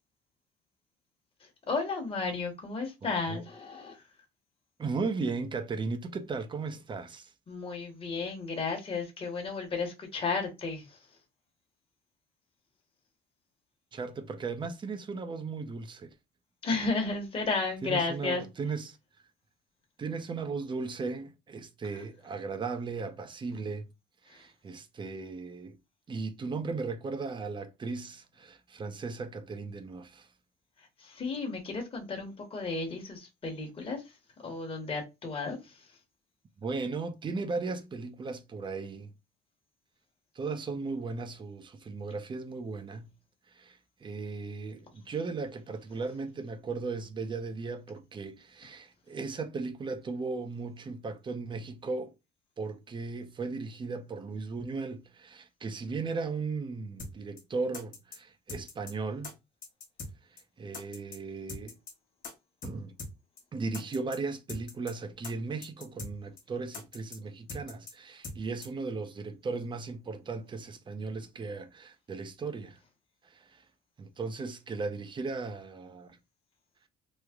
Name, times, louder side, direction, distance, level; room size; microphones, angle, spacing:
voice 1, 1.7-4.0 7.5-11.0 16.6-18.4 24.3-24.4 31.0-34.0 34.4-35.7, left 4 dB, 35° left, 1.3 m, -33 dB
voice 2, 3.0-3.4 4.8-7.3 13.9-16.1 17.8-19.0 20.0-23.9 24.2-25.8 26.1-30.3 36.6-39.1 40.3-43.1 43.5-52.1 52.6-59.3 60.3-61.8 62.6-62.9 63.5-72.8 73.2-73.6 74.0-76.2, right 4 dB, 30° right, 0.6 m, -36 dB
sound 1, 57.0-57.1 57.4-57.5 57.7-58.2 58.5-58.9 59.2-59.3 59.6-60.1 60.4-60.5 60.7-61.2 61.5-61.9 62.2-62.3 62.6-62.7 63.0-63.1 63.4-63.5 63.7-64.2 64.5-64.9 65.2-65.3 65.6-66.1 66.4-66.5 66.7-67.2 67.5-67.9 68.2-68.4 68.6-68.7, left 3 dB, 55° left, 1.1 m, -41 dB
3.1 x 2.1 x 3.6 m
cardioid pair, 110°, 17 cm